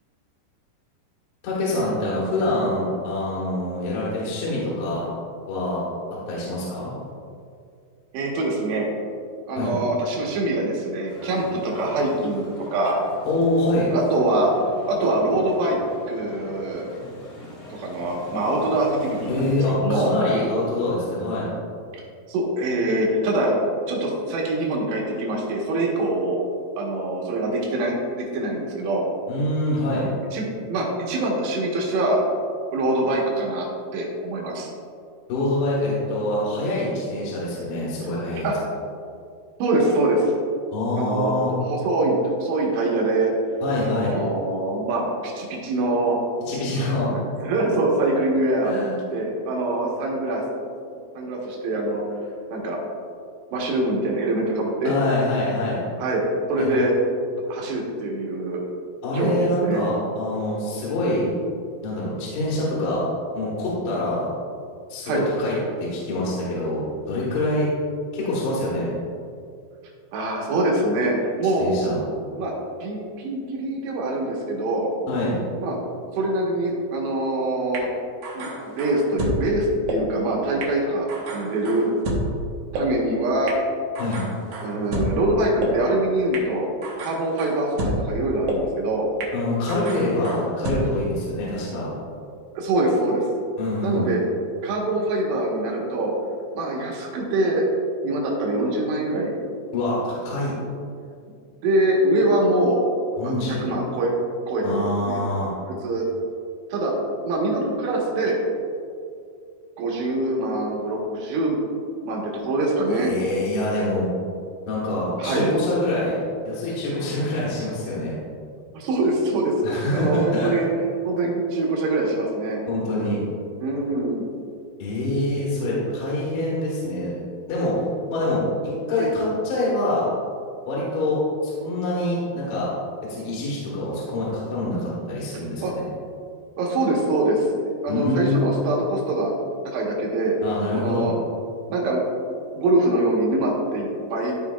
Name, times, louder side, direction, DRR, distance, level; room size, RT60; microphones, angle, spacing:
voice 1, 1.4-5.1 5.5-5.8 6.3-6.9 9.6-9.7 13.3-13.9 19.3-21.5 29.3-30.1 35.3-38.5 40.7-41.5 43.6-44.2 46.5-47.1 48.6-48.9 54.8-55.8 56.6-56.7 59.0-61.3 61.8-63.1 63.3-64.3 64.9-67.7 68.1-68.9 71.4-72.0 75.1-75.4 84.0-84.2 89.3-91.9 93.6-94.1 99.7-100.5 103.2-103.7 104.6-105.5 112.9-114.1 114.7-116.2 116.4-118.1 119.6-120.5 122.7-123.2 124.8-127.2 127.5-127.8 128.1-130.1 130.7-132.7 133.1-135.8 137.9-138.4 140.4-141.1, left 1 dB, 75° left, -7 dB, 3.4 m, -25 dB
voice 2, 8.1-8.9 9.5-13.0 13.9-14.5 14.9-15.8 16.1-16.8 17.7-20.1 22.3-23.5 23.9-26.4 26.8-29.0 30.3-32.2 32.7-33.6 33.9-34.7 38.4-38.6 39.6-40.3 41.0-41.3 41.6-42.1 42.4-43.3 43.8-46.2 47.1-48.7 49.1-50.4 51.2-52.0 52.5-52.8 53.5-54.9 56.0-56.2 56.5-56.9 57.5-58.6 59.1-59.3 59.6-59.9 65.1-65.2 70.1-71.7 72.4-72.5 72.8-74.9 75.6-75.8 76.1-77.9 78.3-81.1 81.3-81.9 82.7-83.5 84.6-86.7 87.0-89.1 92.6-93.2 93.8-94.2 94.6-96.1 96.5-97.6 98.0-99.3 101.6-102.8 103.2-104.1 104.5-105.2 105.8-106.1 106.7-106.9 107.2-108.4 109.8-111.6 112.0-113.2 115.2-115.5 118.7-119.5 119.9-122.6 123.6-124.2 125.6-125.8 129.0-129.1 135.6-135.7 136.6-137.5 137.8-139.3 139.7-140.3 140.7-141.1 141.7-142.0 142.5-144.3, right 2 dB, 90° right, -2 dB, 3.4 m, -24 dB
sound 1, 11.1-19.5, left 1 dB, 55° left, 2.7 m, -42 dB
sound 2, 77.7-77.8 78.2-79.4 79.9-80.0 80.6-80.7 81.1-82.2 82.7-82.8 83.5-83.6 84.0-85.1 85.6-85.7 86.3-86.4 86.8-88.0 88.5-88.6 89.2-89.3 89.7-90.7, right 1 dB, 65° right, 1.9 m, -30 dB
14.0 x 5.2 x 2.3 m, 2.3 s
omnidirectional pair, 4.7 m